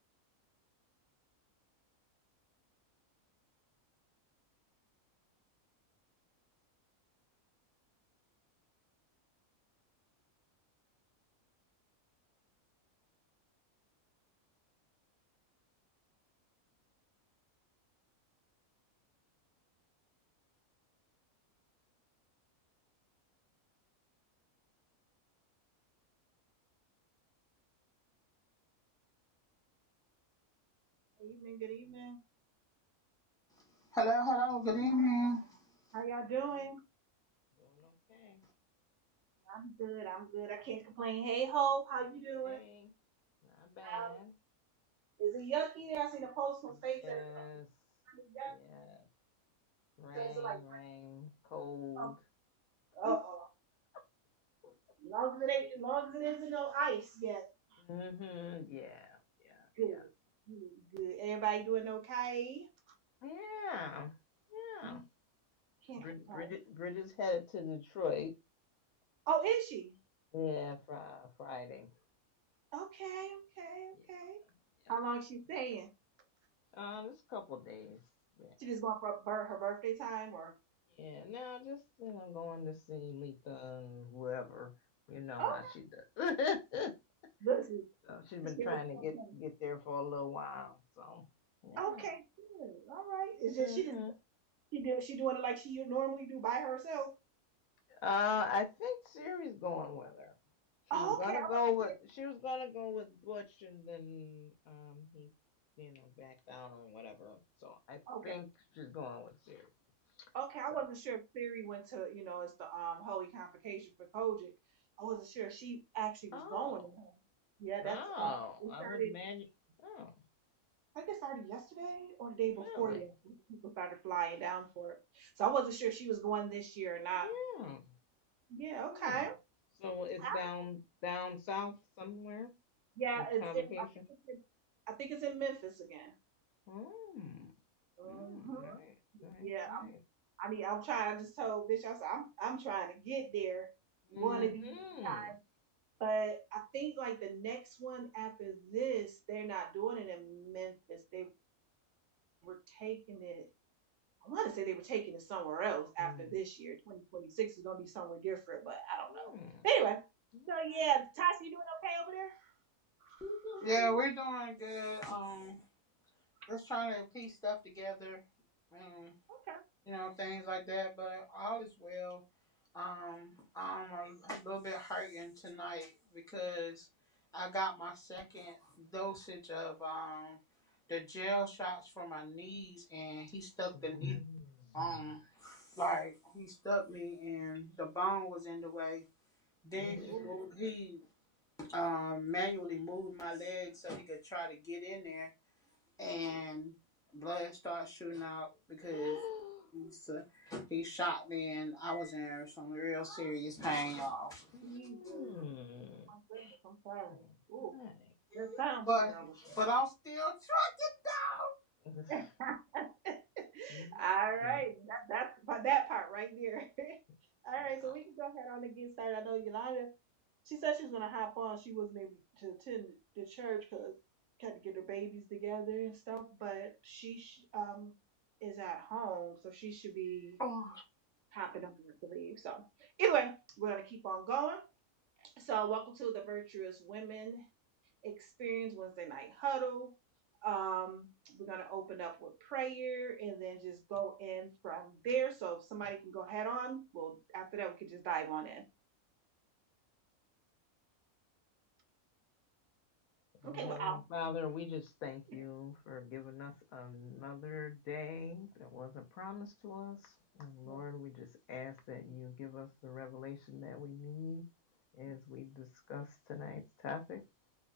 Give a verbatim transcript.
Evening, good evening. Hello, hello, good evening. How y'all doing? Doing okay. I'm good, I'm good. I can't complain. Hey, Hope, how you doing? Hey, not bad. Um, is it yucky there? I seen a post from Facebook. Yes, yeah. Rain, so like, rain, cold. Uh-oh. As long as it ain't, as long as it isn't no ice yet. Mm-hmm, yeah, yeah. Good, yeah. Good, good. Everybody doing okay? Yeah, yeah. Brid- Bridget, Bridget's headed to Detroit. Oh, is she? Yeah, fr- Friday. Okay, okay, okay. Yeah. How long is she staying? Um, just a couple of days. Yeah. She just going for her birthday time, or? Yeah, no, just you know, going to see Letha and whoever. You know oh. how she does. Listen, so she's been trying to get get there for a little while. So. Yeah. Okay, good. All right. Is just she mm-hmm. she do she doing it like she normally do by herself? Uh, I think Siri's going with her. She oh, was okay. gonna go with she was gonna go with Butch, and then um he you know backed down or whatever. So I okay. think she's going with Siri. Okay, I wasn't sure if Siri went to you know it's the um Holy Convocation for Kojic. I wasn't sure if she actually was oh. going. Yeah, that's oh, um, I would imagine. Oh. I think it started yesterday or the day before really? That people started flying down for it. So I wasn't sure if she was going this year or not. Yeah. Yeah, okay. So it's I, down down south somewhere? Yeah, it's, it, I, think it's, I think it's in Memphis again. Oh. Mm-hmm. Right, right, yeah. Right. I mean, I'm trying, I just told Bishop, I said, I'm, I'm trying to get there one of these times. But I think like the next one after this, they're not doing it in Memphis. They were taking it, I want to say they were taking it somewhere else after mm. this year. twenty twenty-six is going to be somewhere different, but I don't know. Mm. Anyway, so yeah, Tasha, you doing okay over there? Yeah, we're doing good. Um, Just trying to piece stuff together. Um, okay. You know, things like that, but all is well. Um, I'm a little bit hurting tonight because I got my second dosage of um the gel shots for my knees, and he stuck the knee um like he stuck me and the bone was in the way. Then he moved, he um manually moved my legs so he could try to get in there, and blood started shooting out because So he shot me, and I was in some real serious pain, y'all. Mm. I'm sorry. Ooh. But, but I'm still trying to go. All right. That, that's that part right there. All right, so we can go ahead on and get started. I know Yolanda, she said she was going to hop on. She wasn't able to attend the church because she had to get her babies together and stuff, but she um is at home, so she should be oh. hopping up, I believe. So anyway, we're going to keep on going. So welcome to the Virtuous Women Experience Wednesday Night Huddle. Um, we're going to open up with prayer and then just go in from there. So if somebody can go head on, well, after that, we can just dive on in. Okay, well, Father, we just thank you for giving us another day that wasn't promised to us. And Lord, we just ask that you give us the revelation that we need as we discuss tonight's topic.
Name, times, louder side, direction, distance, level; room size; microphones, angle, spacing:
voice 1, 31.2-32.2 35.9-36.8 39.5-42.6 43.8-44.2 45.2-47.5 48.1-48.5 50.1-50.8 52.0-52.1 52.9-53.4 55.0-57.5 59.8-60.1 60.5-62.7 64.8-65.0 65.8-66.6 69.3-70.0 72.7-74.4 74.9-75.9 78.6-80.5 85.4-85.7 87.4-87.9 88.6-89.3 91.8-94.1 94.7-97.2 100.9-101.6 108.1-108.3 110.3-114.5 115.0-117.1 117.6-119.2 121.0-127.4 128.5-129.4 130.2-130.5 133.0-133.9 134.3-134.4 134.9-136.1 138.0-138.8 139.3-139.9 140.4-143.7 144.1-145.4 146.0-151.3 152.4-153.5 154.2-159.3 159.6-160.1 160.5-162.4 163.1-163.2 166.4-166.5 169.3-169.6 190.1-190.3 204.6-205.3 206.1-207.2 207.5-207.8 208.3-208.9 209.1-209.2 212.1-217.0 217.4-219.9 220.5-224.0 224.4-227.9 228.4-230.4 231.3-234.7 235.2-237.4 238.0-239.9 240.4-248.6 253.4-254.0 255.3-255.4 260.7-260.8 265.1-265.2, right 8 dB, 65° right, 0.8 m, -38 dB
voice 2, 33.9-35.6 163.2-165.6 166.5-168.2 168.7-169.1 169.9-172.2 172.7-176.9 177.3-180.4 180.9-184.2 184.7-189.0 189.6-191.0 191.6-195.3 196.0-196.7 197.1-199.3 199.7-204.8 205.0-205.4 206.3-206.6 208.3-211.5 230.4-230.8, equal, 5° left, 0.4 m, -38 dB
voice 3, 37.6-38.4 42.4-42.9 43.4-44.3 47.0-47.7 48.5-49.1 50.0-52.1 53.0-53.1 53.9-54.0 54.6-54.7 57.8-59.2 59.4-59.7 63.2-64.1 64.5-65.0 66.0-68.3 70.3-71.9 73.9-74.0 76.7-78.0 78.4-78.5 81.0-84.7 85.1-85.9 86.2-87.0 88.1-91.3 91.6-92.1 93.6-94.1 98.0-100.3 100.9-105.3 105.8-108.5 108.7-109.7 116.3-116.7 117.8-119.5 119.8-120.1 122.6-123.0 127.2-127.9 128.9-129.3 129.8-132.5 133.2-134.0 136.7-137.5 138.0-138.9 139.2-140.0 144.1-145.3 156.0-156.3 159.1-159.7 160.4-160.9 183.7-184.8 189.7-190.0 198.9-199.7 204.5-206.1 207.1-207.3 207.7-207.9 211.9-212.1 213.7-214.0 214.4-214.6 253.4-264.4 265.0-267.2, left 6 dB, 80° left, 1.0 m, -42 dB
2.7 x 2.3 x 2.4 m
omnidirectional pair, 1.5 m